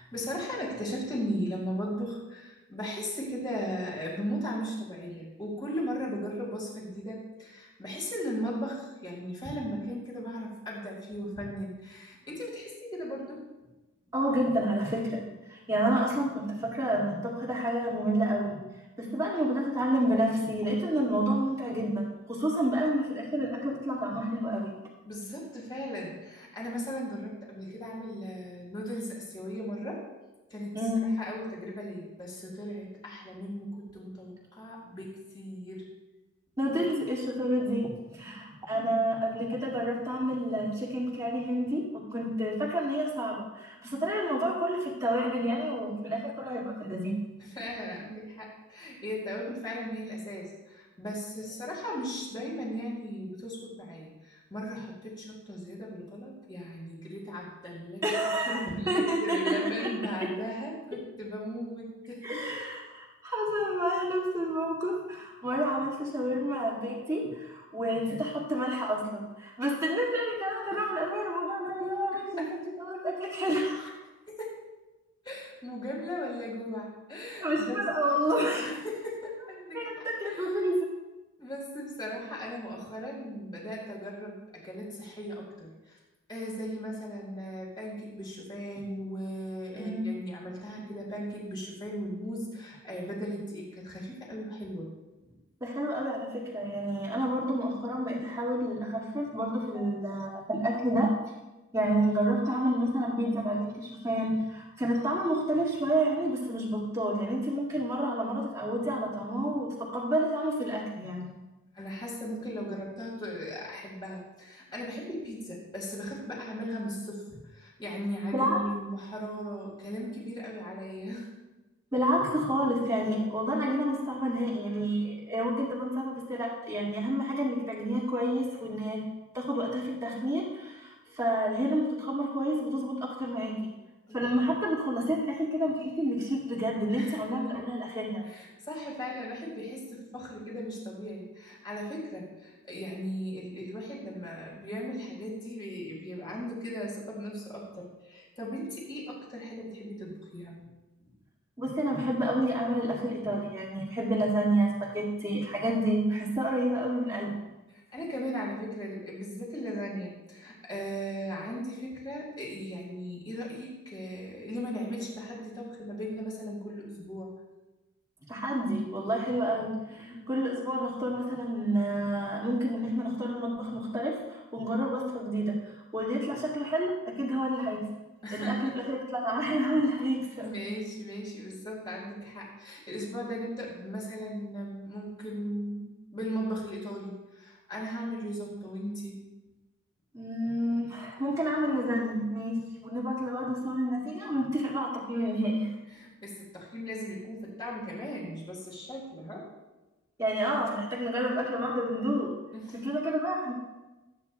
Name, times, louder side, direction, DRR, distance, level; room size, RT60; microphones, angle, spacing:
voice 1, 0.0-13.4 25.0-30.1 30.5-30.8 31.2-35.9 38.2-38.4 47.4-62.8 72.4-72.5 73.8-73.9 74.3-74.5 75.2-77.9 78.6-80.5 81.4-86.0 86.3-94.9 99.7-100.0 105.9-106.0 111.7-121.3 131.1-131.2 134.1-134.3 137.0-137.4 138.2-150.7 151.0-151.1 157.7-167.3 169.9-170.3 178.2-178.8 180.4-189.2 195.9-199.5 202.5-203.1, equal, 20° left, -3 dB, 4.2 m, -37 dB
voice 2, 14.1-18.6 19.0-24.7 30.7-31.1 36.6-47.2 58.0-59.9 60.2-60.3 62.2-74.0 77.4-78.7 79.7-80.8 89.7-90.1 95.6-101.2 101.7-111.3 118.3-118.6 121.9-129.1 129.3-133.6 134.1-138.3 151.6-157.4 168.3-177.8 178.3-180.5 190.1-195.7 200.2-202.3 202.7-203.5, equal, 15° right, -4 dB, 2.1 m, -30 dB
24.5 x 9.7 x 2.3 m, 1.1 s
head